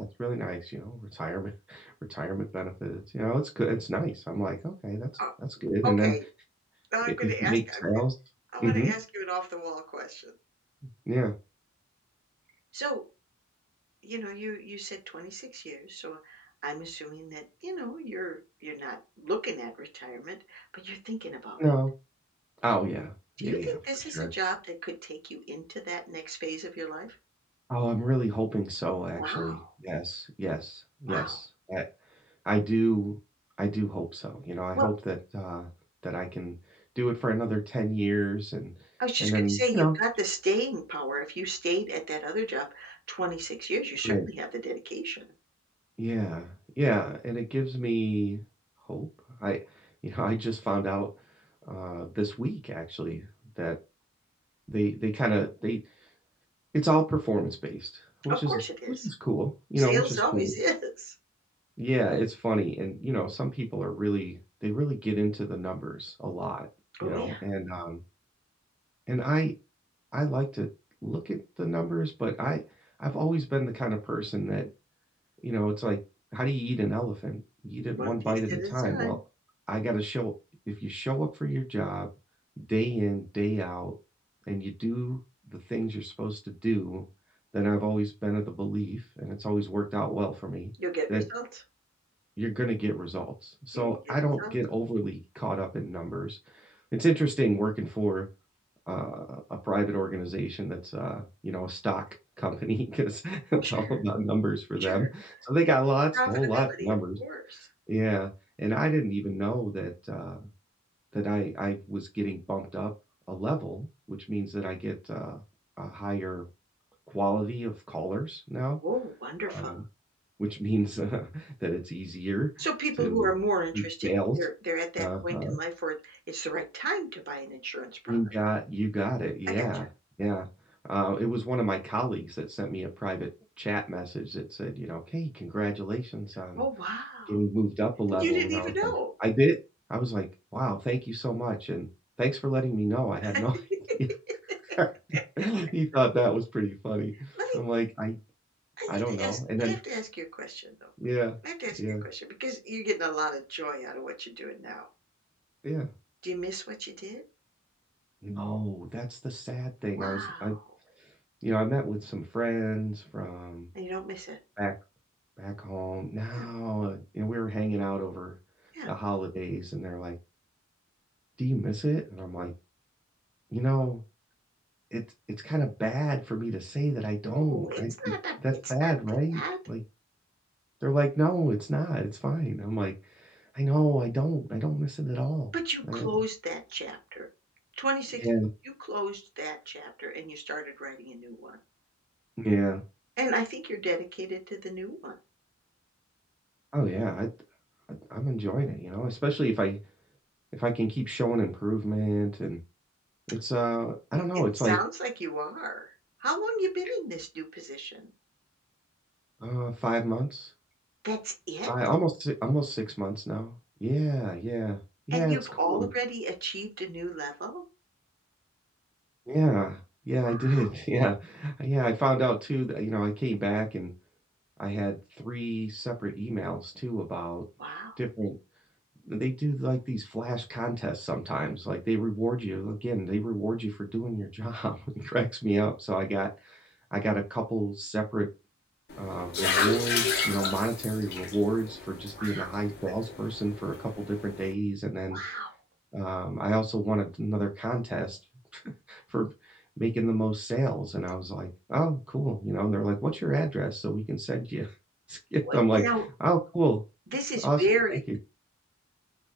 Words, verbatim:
That's really nice, you know, retirement retirement benefits, you know, it's good it's nice. I'm like, "Okay, that's Uh, that's good," and then okay, now I'm i gonna if ask make I'm sales I'm gonna Mhm. ask you an off the wall question. Yeah. So, you know, you you said twenty-six years, so I'm assuming that, you know, you're you're not looking at retirement, but you're thinking about it. No. Oh, yeah. Do Yeah, you yeah, think for this is a sure. job that could take you into that next phase of your life? Oh, I'm really hoping so, actually. Wow. Yes, yes, Wow. yes. I I do I do hope so, you know, I Well hope that, uh, that I can do it for another ten years and I was and just gonna then, say you you've know got the staying power. If you stayed at that other job twenty-six years, you Right. certainly have the dedication. Yeah, yeah, and it gives me hope. I you know, I just found out, uh, this week, actually, that they they kinda they it's all performance-based, which Of is course it which is. is cool, you know, which Sales is always cool. is. Yeah, it's funny, and, you know, some people are really they really get into the numbers a lot, you Oh, know, yeah. and, um and I I like to look at the numbers, but I I've always been the kinda person that, you know, it's like, how do you eat an elephant? You eat it One one piece bite at at a a time. time. Well, I gotta show if you show up for your job day in, day out, and you do the things you're supposed to do, then I've always been of the belief, and it's always worked out well for me, You'll get that results. you're gonna get results. You're gonna So, get I don't results. get overly caught up in numbers. It's interesting working for, uh, a private organization that's, uh, you know, a stock company 'cause it's all Sure. about numbers for them. Sure. So, they got lots a whole lot of Profitability, of numbers. course. Yeah, and I didn't even know that, uh, that I I was getting bumped up a level, which means that I get, uh, a higher quality of callers now, Oh, wonderful. um, which means that it's easier So, people who to are more do interested, sales. they're they're at that point in Uh-huh. life where it's the right time to buy an insurance You product. got you got it, I gotcha. yeah, yeah. Uh, it was one of my colleagues that sent me a private chat message that said, you know, "Hey, congratulations on Oh, wow. getting moved up a And you level," and didn't I even was like know. I did. I was like, "Wow, thank you so much, and thanks for letting me know, I had no idea." He thought that was pretty funny. Let me I'm like, "I I I don't gotta ask know," and I have then to ask you a question, though. Yeah, I have to ask you a yeah. question because you're getting a lotta joy out of what you're doing now. Yeah. Do you miss what you did? No, that's the sad thing. I was I Wow. you know, I met with some friends from And you don't miss it? back back home Yeah. no, and we were hanging out over Yeah. the holidays, and they're like "Do you miss it?" And I'm like, "You know, it's it's kinda bad for me to say that I No, don't. I it's it not a that's it's not bad, right?" bad. Like they're like, "No, it's not, it's fine." I'm like, "I know, I don't I don't miss it at all." But you Um closed that chapter. twenty-six Yeah. you closed that chapter, and you started writing a new one. Yeah. And I think you're dedicated to the new one. Oh, yeah, I'd I I'm enjoying it, you know, especially if I if I can keep showing improvement, and it's, uh I don't know, It it's like sounds like you are. How long you been in this new position? Uh, five months. That's it? I almost si almost six months now. Yeah, yeah. And Yeah, it's you've cool. already achieved a new level? Yeah. Yeah, I did, Wow. yeah. Yeah, I found out too that, you know, I came back and I had three separate emails too about Wow. different they do, like, these flash contests sometimes, like, they reward you again, they reward you for doing your job, it cracks me up, so I got I got a couple separate, uh, rewards, you know, monetary rewards for just being a high Wow. salesperson for a couple different days, and then, Wow. um, I also won a another contest for making the most sales, and I was like, "Oh, cool," you know, and they're like, "What's your address so we can send you this gift?" What I'm like, now, "Oh, cool. this is Awesome, very thank you."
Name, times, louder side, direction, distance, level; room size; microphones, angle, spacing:
voice 1, 0.0-5.1 5.6-6.1 7.4-8.1 8.6-8.9 11.1-11.3 21.6-21.9 22.6-23.1 23.4-23.7 24.1-24.3 27.7-29.6 29.8-31.9 32.4-33.1 33.6-35.7 36.0-38.7 39.2-39.9 44.0-44.2 46.0-48.4 48.9-49.1 49.4-51.1 51.6-53.3 53.6-53.8 54.7-55.8 56.7-58.6 59.0-60.5 61.8-66.7 67.0-68.0 69.1-69.5 70.1-70.7 71.0-72.6 73.0-74.7 75.4-76.0 76.3-79.2 79.7-80.3 80.7-82.1 82.6-83.9 84.5-85.2 85.7-87.0 87.5-90.7 91.1-91.2 92.4-98.3 98.9-102.0 102.4-107.2 107.9-108.3 108.6-110.5 111.1-112.9 113.3-115.4 115.8-116.5 117.1-118.8 119.5-119.8 120.4-122.7 123.0-123.3 123.8-124.4 125.0-125.6 128.1-129.9 130.2-130.5 130.9-133.3 133.6-136.6 137.3-138.9 139.2-139.6 139.9-140.3 140.5-141.9 142.2-143.5 144.8-144.9 145.4-148.2 148.9-149.8 151.0-151.4 151.8-152.0 155.6-155.9 158.2-160.6 161.4-163.7 164.6-164.7 165.4-168.4 168.9-170.2 171.4-172.5 173.5-174.0 174.9-175.0 175.4-177.9 178.4-179.4 179.7-179.8 180.8-185.5 185.9-186.1 188.2-188.5 192.4-192.8 196.7-197.3 197.9-199.8 200.5-202.6 203.3-204.8 209.4-210.5 211.6-213.6 213.8-214.8 215.1-215.4 215.6-215.9 219.3-219.8 220.1-223.9 224.6-227.4 228.0-228.3 229.0-238.3 239.0-245.2 245.9-248.2 248.5-254.7 255.1-255.8 256.2-256.8 257.4-257.6 257.9-258.2, right 2 dB, 5° right, 0.3 m, -29 dB
voice 2, 5.8-6.2 6.9-7.9 8.5-10.3 12.7-13.0 14.0-21.6 23.4-27.2 29.2-29.7 31.1-31.4 34.7-34.9 39.0-45.2 58.3-59.1 59.8-61.1 67.0-67.4 77.9-79.2 90.8-91.5 93.7-94.5 103.5-104.0 104.8-105.1 105.7-105.8 106.1-107.6 118.8-119.8 122.6-124.1 124.4-128.2 129.5-129.7 136.6-137.4 138.1-139.1 143.2-143.4 144.5-144.8 147.3-147.6 148.8-150.8 151.4-154.9 156.2-157.2 160.0-160.6 163.7-164.4 166.3-166.5 168.7-168.9 177.2-178.4 178.8-179.6 185.5-187.3 187.8-188.3 188.9-191.6 193.2-195.2 204.1-205.9 206.2-208.1 211.0-211.7 215.1-217.6 220.2-220.7 227.6-228.0 240.6-240.7 242.2-242.5 245.1-245.5 255.5-256.0 257.1-258.2, right 2 dB, 50° right, 0.7 m, -33 dB
sound 1, 238.9-244.5, left 5 dB, 50° left, 0.5 m, -32 dB
2.4 x 2.3 x 2.3 m
head